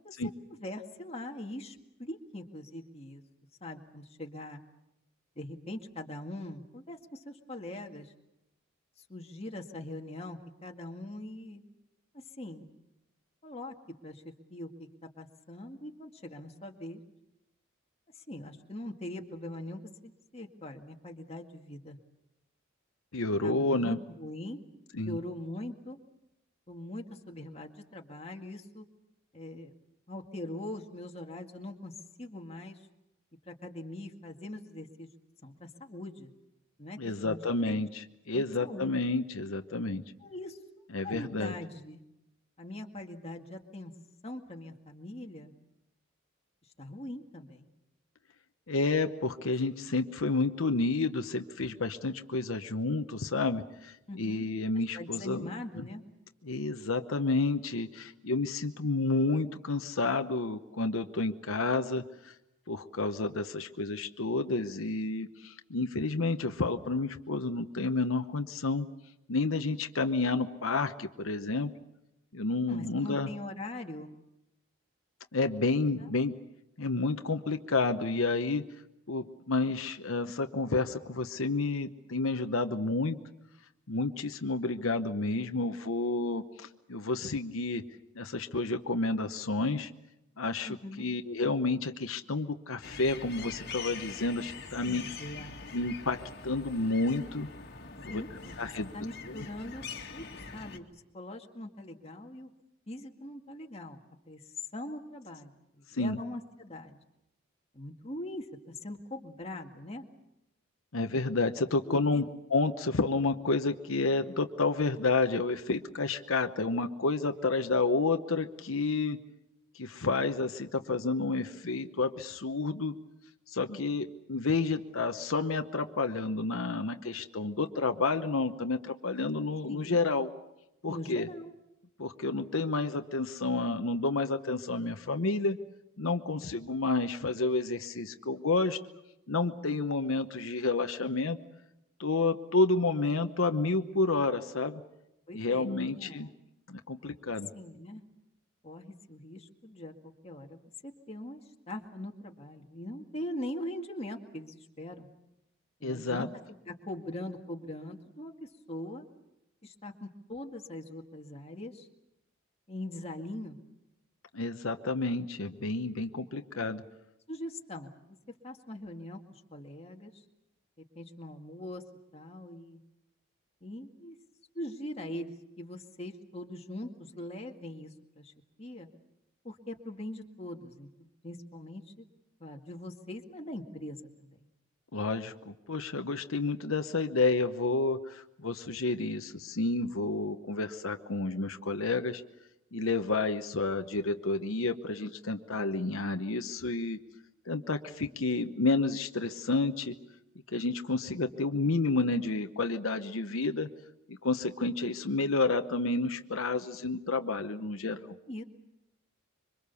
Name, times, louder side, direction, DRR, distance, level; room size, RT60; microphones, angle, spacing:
voice 1, 0.6-3.2 3.6-4.6 5.4-8.1 9.1-11.6 12.4-12.7 13.4-14.9 15.2-17.0 18.1-22.0 23.4-24.6 25.0-26.0 26.7-28.9 29.3-29.7 30.1-32.8 33.5-35.1 35.4-36.3 36.8-37.4 37.6-37.8 38.3-38.9 40.2-40.6 41.0-42.0 42.6-43.9 44.2-45.5 46.8-47.7 49.7-49.9 54.1-54.5 54.9-56.0 72.7-74.1 76.0-76.1 90.6-91.1 94.8-95.6 98.1-98.5 98.9-99.8 100.1-100.9 101.1-102.5 102.9-104.0 104.3-104.4 104.7-107.0 107.7-110.0 111.9-112.3 129.7-130.0 130.9-131.5 145.3-146.3 147.3-148.0 148.6-151.4 151.7-155.1 155.8-156.3 156.7-159.1 159.6-161.9 162.7-163.6 166.5-166.7 167.3-167.9 168.4-170.2 170.8-171.8 172.1-172.8 173.6-174.2 174.5-178.3 178.6-178.9 179.4-182.1 182.4-184.5 208.3-208.4, left 1 dB, 30° left, 2 dB, 2.0 m, -42 dB
voice 2, 23.1-24.0 24.9-25.2 37.0-40.0 40.9-41.5 48.7-55.5 55.8-55.9 56.4-62.3 62.7-68.9 69.3-71.7 72.3-73.3 75.3-76.3 76.8-78.6 79.1-83.2 83.9-87.8 88.1-89.9 90.4-95.0 95.7-97.5 98.0-98.2 98.6-98.9 99.3-99.5 105.9-106.2 110.9-112.2 112.5-119.2 119.7-122.9 123.5-130.3 130.8-131.3 132.0-135.6 136.0-138.8 139.3-141.4 142.0-144.8 145.3-146.3 146.7-147.5 155.8-156.3 164.3-166.8 184.9-192.2 192.7-197.0 197.5-199.9 200.5-203.7 204.1-208.1, left 3 dB, 80° left, 7 dB, 1.0 m, -30 dB
sound 1, 92.8-100.8, left 5 dB, 50° left, 2.2 m, -43 dB
26.0 x 24.5 x 7.0 m, 0.88 s
head